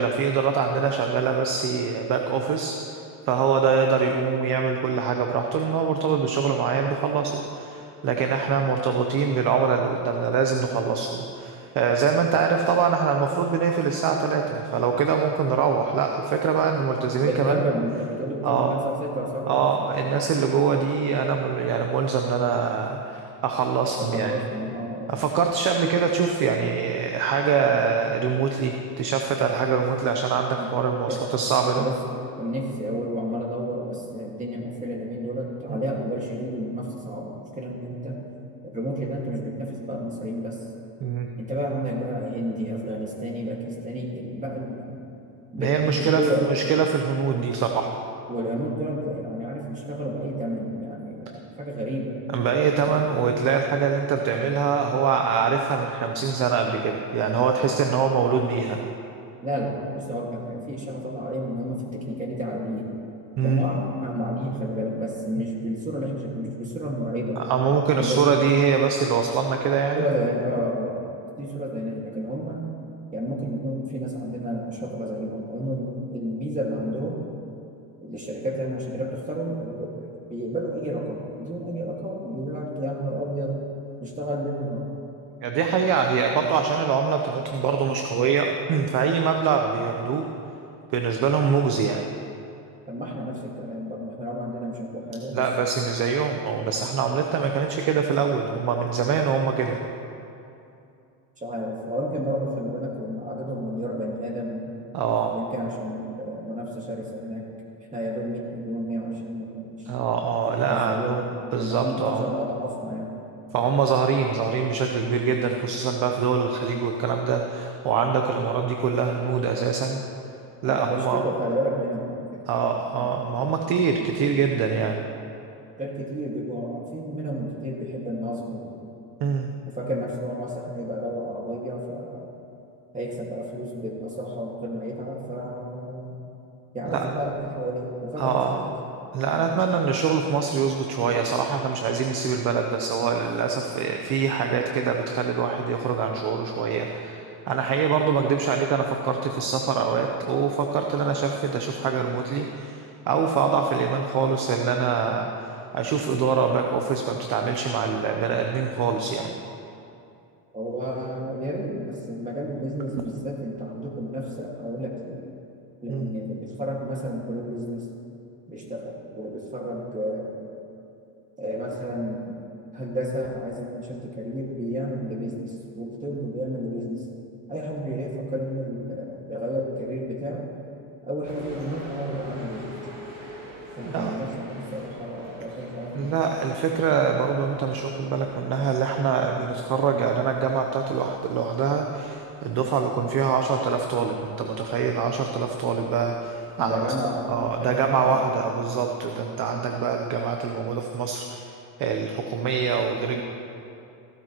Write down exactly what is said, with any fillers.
في إدارات عندنا شغالة بس باك أوفيس، فهو ده يقدر يقوم ويعمل كل حاجة براحته لأن هو مرتبط بشغل معين بيخلصه، لكن إحنا مرتبطين بالعملاء اللي قدامنا لازم نخلصهم. آه، زي ما أنت عارف طبعا إحنا المفروض بنقفل الساعة تلاتة، فلو كده ممكن نروح. لا الفكرة بقى إن الملتزمين دي كمان حاجة مش بتكلم اه مثلا فكرة فاهم قصدي؟ اه الناس اللي جوه دي انا م- يعني ملزم ان انا اخلصهم يعني. أخلصهم اه. فكرتش قبل كده تشوف يعني حاجة ريموتلي تشفت على حاجة ريموتلي عشان عندك حوار المواصلات الصعب ده؟ بص كان نفسي أوي وعمال أدور بس الدنيا مقفلة اليومين دولت عليها إقبال شديد والمنافسة صعبة. المشكلة إن أنت الريموتلي ده أنت مش بتنافس بقى المصريين بس، مم. أنت بقى عندك بقى هندي أفغانستاني باكستاني بقى ال- هي المشكلة في بالإنجليزية. المشكلة في الهنود دي صراحة. والهنود دول يعني عارف يشتغلوا بأي تمن، يعني حاجة غريبة. بأي تمن، وتلاقي الحاجة اللي انت بتعملها هو عارفها من خمسين سنة قبل كده، يعني هو تحس ان هو مولود بيها. لا لا بص هقول لك حاجة، في إشاعة طالعة عليهم إن هم في التكنيكاليتي عاليين. هم مم. أه هم عاليين خلي بالك، بس مش بالصورة اللي إحنا شايفينها، مش بالصورة المرعبة. اما ممكن هم الصورة دي هي بس اللي واصلة لنا كده يعني. صورة زي آه دي صورة زي لكن هم يعني ممكن يكون في ناس عندنا شاطرة زيهم. هم الميزة اللي عندهم اللي الشركات اللي احنا عشان كده بتختارهم بيقبلوا أي رقم، تديهم أي رقم يقول لك يا نهار أبيض اشتغل ليل ونهار. يعني دي حقيقة، هي برضه عشان العملة بتاعتهم برضه مش قوية فأي مبلغ بياخدوه بالنسبة لهم مجزي يعني. طب ما احنا نفس الكلام برضه، احنا العملاء عندنا مش أقوى حاجة لا بس بس مش زيهم، أو بس احنا عملتنا ما كانتش كده في الأول، هما من زمان وهما كده. مش عارف. هو يمكن برضه خلي بالك هم عددهم مليار بني آدم، اه. فيمكن عشان المنافسة شرسة هناك. احنا يا دوب مية مليون مية وعشرين مليون، مش اه اه لا احنا عندهم زيهم، هم بالظبط عاملين أكثر اه. أضعافنا يعني. فهم ظاهرين ظاهرين بشكل كبير جدا، خصوصا بقى في دول الخليج والكلام ده، وعندك الإمارات دي كلها هنود أساسا. لا هم وبيشتكوا خلي بالك منهم على فكرة. اه اه ما هم كتير كتير جدا يعني. غير كتير بيبقوا في منهم كتير بيحب النصب مم. وفاكر نفسه هو مثلا هيبقى له عربية فهيكسب بقى فلوس بالمصلحة من غير ما يتعب، ف يعذب بقى لا اللي حواليه وفاكر نفسه ذكي. اه لا انا اتمنى ان الشغل في مصر يظبط شويه صراحه، احنا مش عايزين نسيب البلد، بس هو للاسف في حاجات كده بتخلي الواحد يخرج عن شعوره شويه. انا حقيقي برضو ما اكدبش عليك، انا فكرت في السفر اوقات، وفكرت ان انا اشفت اشوف حاجه ريموتلي، او في اضعف الايمان خالص ان انا اشوف اداره باك اوفيس ما بتتعاملش مع البني ادمين خالص يعني. هو يا ريت، بس مجال البيزنس بالذات انت عندكم منافسة أقول لك ليه؟ لأن مم. اللي بيتخرج مثلا كلية بيزنس بيشتغل، واللي بيتخرج آه، مثلا هندسة عايز يعمل شيفت كارير بيعمل بيزنس، وفي طب بيعمل بيزنس. أي حد بيفكر يعمل يغير الكارير بتاعه أول حاجة بيعملها هو يروح يعمل ريموت. فأنت لا المنافسة عندك صراحة رهيبة أوي. لا الفكرة برضو انت مش واخد بالك منها، اللي احنا بنتخرج يعني انا الجامعة بتاعتي لوحد- لوحدها الدفعة بيكون فيها عشرة آلاف طالب، انت متخيل عشرة آلاف طالب بقى ده على مس... جامعة اه ده ده جامعة جامعة واحدة بالظبط، ده انت عندك بقى الجامعات الموجودة في مصر الحكومية وغير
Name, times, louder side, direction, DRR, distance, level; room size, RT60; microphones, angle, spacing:
voice 1, 0.0-2.8 3.3-17.6 18.4-18.8 19.5-24.3 25.1-31.8 35.7-35.8 41.0-41.3 45.6-46.2 46.5-47.9 52.3-58.8 63.4-63.6 67.4-70.0 85.4-90.3 90.9-92.1 95.3-99.8 104.9-105.3 109.9-111.2 111.5-112.2 113.5-120.0 120.6-121.2 122.5-125.0 129.2-129.5 136.9-137.0 138.2-138.5 139.1-159.3 165.9-166.1 183.9-184.1 185.9-196.8 197.3-201.5 201.8-203.2, right 6 dB, 55° right, 4 dB, 0.9 m, -24 dB
voice 2, 17.2-20.0 24.0-25.1 30.6-30.7 31.1-31.3 31.8-32.0 32.4-38.3 38.6-40.6 41.4-44.9 45.5-46.6 48.3-52.1 52.8-53.0 59.4-62.9 63.4-67.4 67.9-68.2 69.9-71.1 71.4-72.7 73.1-77.3 78.0-83.6 84.0-84.8 92.9-95.4 101.4-104.7 105.3-107.4 107.9-109.9 110.7-111.3 111.6-113.1 120.6-122.3 122.7-123.1 125.8-128.8 129.7-132.3 132.9-136.1 136.7-138.7 160.5-165.2 165.8-167.9 168.5-170.4 171.4-172.4 172.7-177.0 177.5-180.4 181.0-182.7 183.8-186.1 196.6-198.3, equal, 15° right, -1 dB, 2.1 m, -31 dB
sound 1, 181.2-198.0, equal, 35° right, 2.6 m, -45 dB
15.5 x 12.5 x 3.1 m, 2.6 s
cardioid pair, 125°, 45 cm